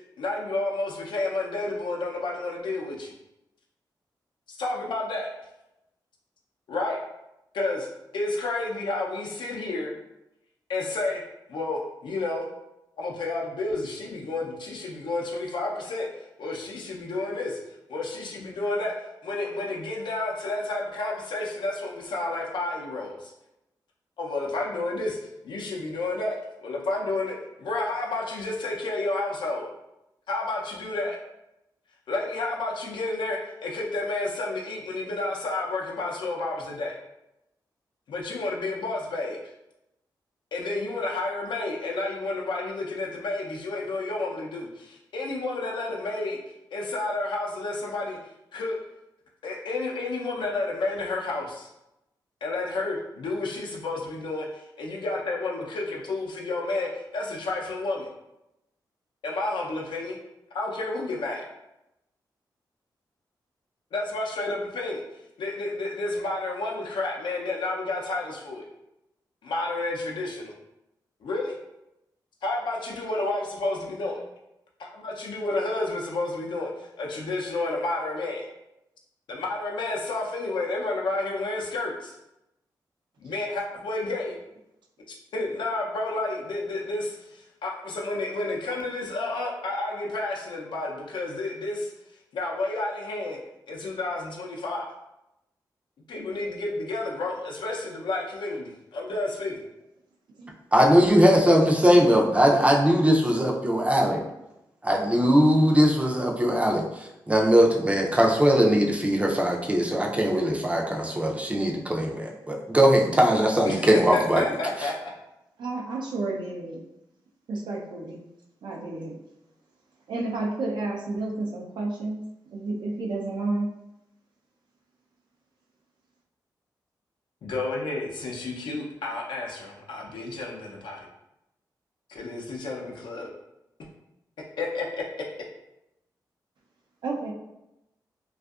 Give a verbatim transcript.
Now you almost became undateable and don't nobody want to deal with you. Let's talk about that. Right? Because it's crazy how we sit here and say, well, you know, I'm going to pay all the bills and she be going, she should be going twenty-five percent. Well, she should be doing this. Well, she should be doing that. When it when it get down to that type of conversation, that's when we sound like five-year-olds. Oh, well, if I'm doing this, you should be doing that. Well, if I'm doing it, bro, how about you just take care of your household? How about you do that? Lady, how about you get in there and cook that man something to eat when he's been outside working about twelve hours a day? But you want to be a boss babe. And then you want to hire a maid, and now you wonder why you looking at the maid because you ain't doing your own to do. Any woman that let a maid inside her house and let somebody cook, any, any woman that let a maid in her house and let her do what she's supposed to be doing, and you got that woman cooking food for your man, that's a trifling woman. In my humble opinion, I don't care who get mad. That's my straight up opinion. This modern woman crap, man, now we got titles for it. Modern and traditional. Really? How about you do what a wife's supposed to be doing? How about you do what a husband's supposed to be doing? A traditional and a modern man. The modern man's soft anyway. They run around here wearing skirts. Men halfway gay. Nah, bro, like this. I, so when it, when it comes to this, uh, I, I get passionate about it because this, this got way out of hand in two thousand twenty-five. People need to get together, bro, especially the black community. I'm done speaking. I knew you had something to say, Will. I, I knew this was up your alley. I knew this was up your alley. Now, Milton, man, Consuela need to feed her five kids, so I can't really fire Consuela. She need to clean that. But go ahead, Taj, I saw you came off by you. I, I sure did, respectfully. I did. And if I could ask Milton some questions, if he, if he doesn't mind. Go ahead. Since you cute, I'll answer him. I'll be a gentleman about it. Because it's the gentleman club. Okay.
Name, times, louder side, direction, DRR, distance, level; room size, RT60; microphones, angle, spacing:
voice 1, 0.2-3.1 4.5-5.3 6.7-7.0 7.5-7.9 8.1-9.9 10.7-11.2 11.5-12.5 13.0-16.1 16.4-17.6 17.9-18.9 19.2-23.3 24.2-25.2 25.4-29.7 30.3-31.2 32.1-36.9 38.1-39.4 40.5-46.4 46.7-48.2 48.5-48.8 49.4-51.7 52.4-58.1 59.2-60.2 60.5-61.4 63.9-65.0 65.4-68.6 69.4-70.5 71.2-71.6 72.4-74.2 74.9-78.5 79.3-82.1 83.2-84.4 85.3-91.9 92.3-93.4 93.7-94.9 96.1-99.6 113.7-114.9 127.4-131.1 132.1-133.3 134.6-135.0, left 2 dB, 85° left, -1 dB, 0.5 m, -30 dB
voice 2, 100.7-104.2 104.8-114.4, equal, 15° right, 0 dB, 0.4 m, -20 dB
voice 3, 115.6-116.8 117.5-118.2 118.6-119.2 120.1-122.2 122.5-123.7 137.0-137.3, right 2 dB, 75° right, -1 dB, 0.5 m, -31 dB
2.5 x 2.4 x 2.3 m, 0.90 s
cardioid pair, 85°, 8 cm